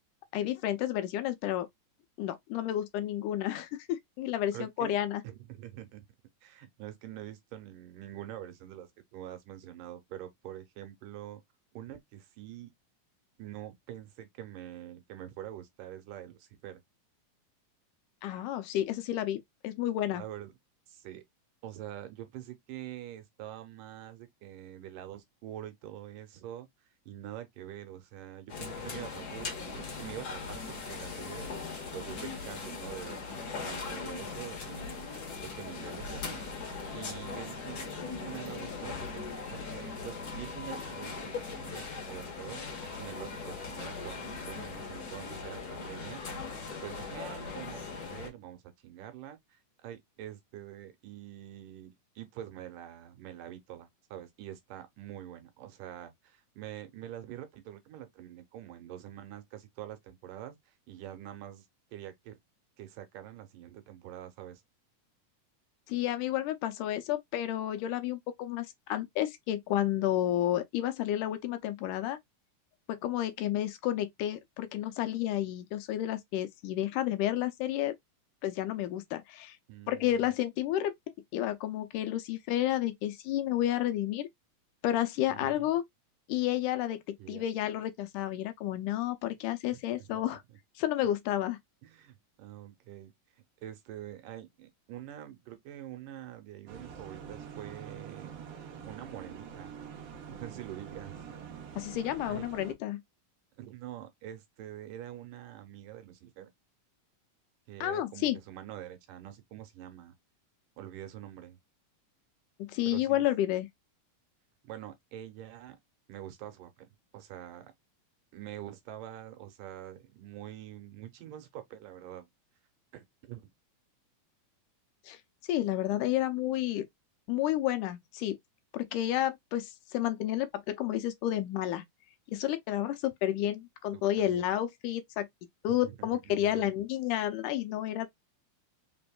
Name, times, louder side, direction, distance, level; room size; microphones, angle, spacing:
voice 1, 0.3-1.7 2.2-5.2 18.2-20.2 65.9-72.2 72.9-77.9 78.4-79.6 79.9-80.9 81.3-84.3 84.8-85.8 86.3-90.4 90.8-91.6 101.8-103.0 107.8-108.4 112.6-113.7 125.1-125.2 125.5-126.9 127.3-128.4 128.7-131.8 132.3-135.3 135.6-138.1, left 13 dB, 80° left, 2.1 m, -31 dB
voice 2, 4.5-5.0 5.2-6.1 6.4-11.4 11.7-12.7 13.4-16.8 20.1-20.5 20.9-21.2 21.6-26.7 27.1-31.5 31.9-33.2 33.5-35.1 35.4-36.4 36.9-42.6 42.9-46.2 46.8-61.7 61.9-62.4 62.8-64.6 79.7-80.3 85.3-85.7 87.2-87.4 89.7-90.1 90.5-90.6 91.8-93.1 93.6-98.3 98.8-99.7 100.3-101.3 102.3-102.5 103.6-106.5 107.7-110.1 110.8-111.6 112.9-113.3 114.6-115.8 116.1-117.7 118.3-122.3 122.9-123.5 133.9-134.5 135.7-136.7, right 12 dB, 85° right, 2.5 m, -45 dB
sound 1, 28.5-48.3, left 4 dB, 65° left, 0.9 m, -40 dB
sound 2, 96.7-102.7, right 7 dB, 60° right, 1.5 m, -45 dB
5.1 x 3.5 x 2.3 m
omnidirectional pair, 3.7 m